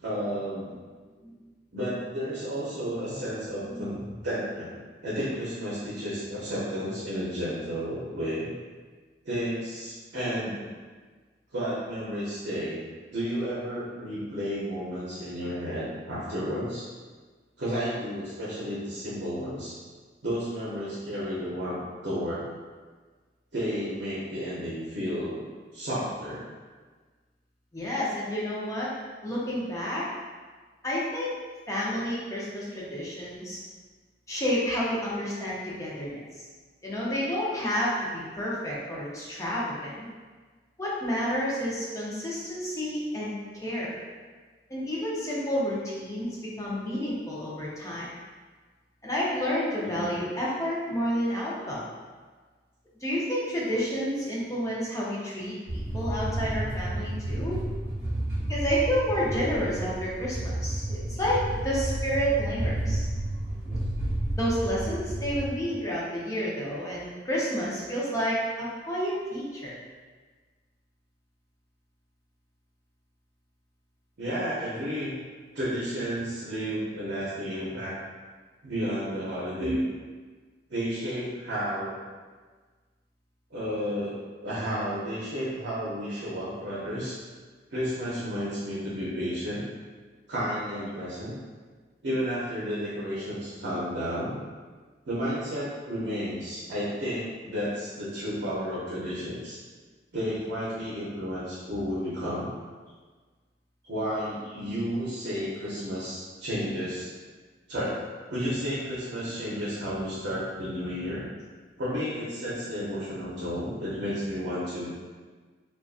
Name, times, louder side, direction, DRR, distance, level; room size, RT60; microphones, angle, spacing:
voice 1, 0.0-0.7 1.7-4.7 5.0-8.5 9.2-10.6 11.5-12.8 13.1-16.8 17.6-19.7 20.2-21.8 22.0-22.4 23.5-25.5 25.7-26.4 49.8-50.1 63.6-63.8 74.2-75.1 75.5-77.9 78.6-79.9 80.7-81.9 83.5-87.2 87.7-89.6 90.3-91.3 92.0-94.4 95.1-99.6 100.1-102.5 103.8-107.1 107.7-108.0 108.3-111.3 111.8-114.9, equal, 65° right, -9 dB, 0.6 m, -32 dB
voice 2, 27.7-28.9 29.2-30.0 30.8-31.3 31.7-33.6 34.3-36.4 36.8-40.1 40.8-43.9 44.7-46.3 46.6-48.1 49.0-51.8 53.0-57.6 58.5-63.1 64.3-69.7, equal, 20° left, -6 dB, 0.5 m, -30 dB
sound 1, 55.7-65.5, right 1 dB, 15° right, 0.9 m, -31 dB
2.4 x 2.3 x 2.3 m, 1.4 s
head